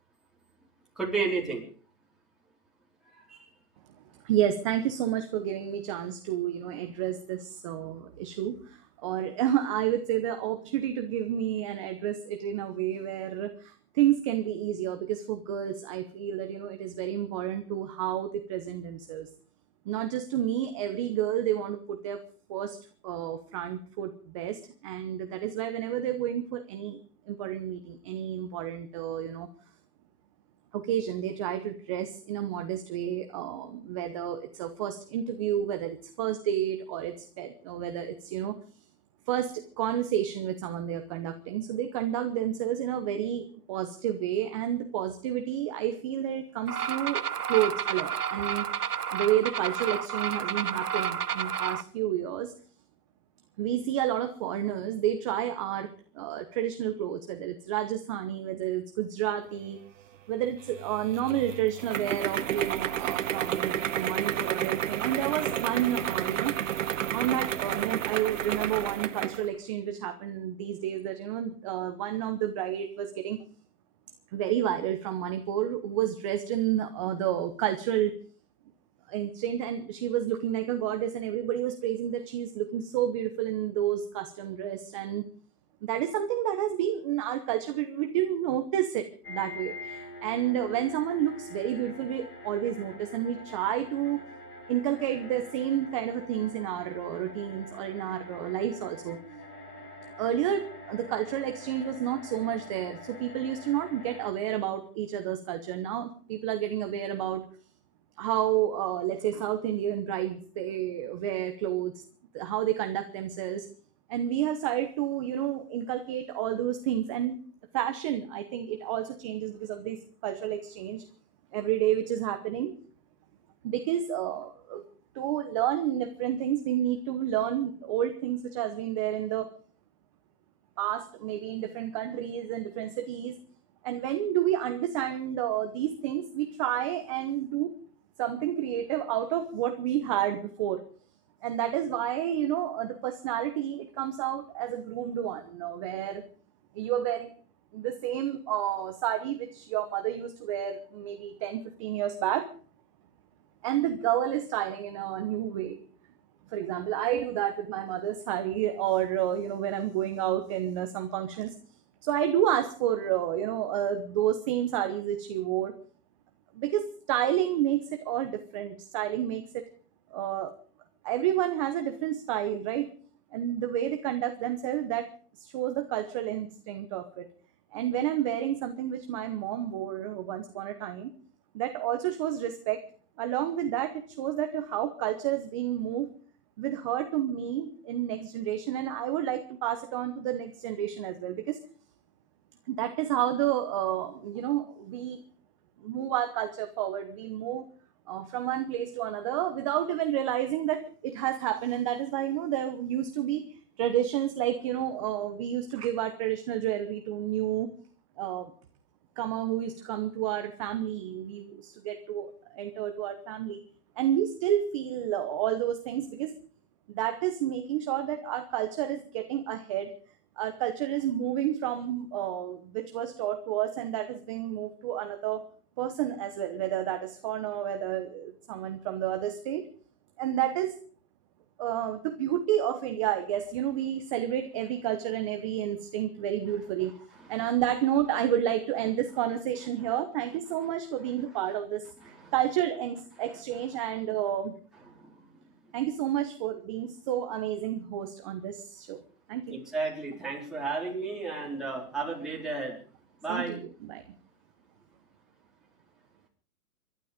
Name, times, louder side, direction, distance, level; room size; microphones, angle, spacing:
voice 1, 1.0-1.6 249.5-252.7 253.2-253.5, right 4 dB, ahead, 4.3 m, -32 dB
voice 2, 4.2-19.3 19.9-22.2 22.5-22.8 23.0-27.0 27.3-29.5 30.7-38.6 39.3-48.7 49.1-52.5 53.6-59.8 60.3-66.5 67.1-73.4 74.3-78.1 79.1-85.2 85.8-94.2 94.7-99.2 100.2-107.4 108.2-111.9 112.3-113.7 114.1-117.4 117.7-121.0 121.5-122.7 123.6-124.8 125.1-129.5 130.8-133.4 133.8-137.8 138.2-140.8 141.4-146.3 146.7-147.3 147.7-152.5 153.6-155.8 156.5-161.5 162.0-165.7 166.5-169.6 170.1-170.5 171.0-172.9 173.3-175.1 175.4-177.3 177.7-181.1 181.5-182.8 183.2-186.1 186.6-191.6 192.7-195.2 195.8-197.6 198.1-203.4 203.8-207.7 208.2-208.5 209.2-213.6 214.0-216.3 216.9-219.9 220.4-225.5 225.8-229.6 230.2-230.8 231.6-236.9 237.3-244.5 245.7-249.0 249.3-249.6 253.3-254.0, right 11 dB, 20° right, 0.9 m, -30 dB
sound 1, 46.7-51.8, right 9 dB, 85° right, 1.3 m, -31 dB
sound 2, 60.6-69.5, right 10 dB, 55° right, 1.0 m, -31 dB
sound 3, 89.2-104.3, left 1 dB, 90° left, 7.5 m, -45 dB
23.5 x 12.0 x 5.1 m
hypercardioid pair, 165°, 45 cm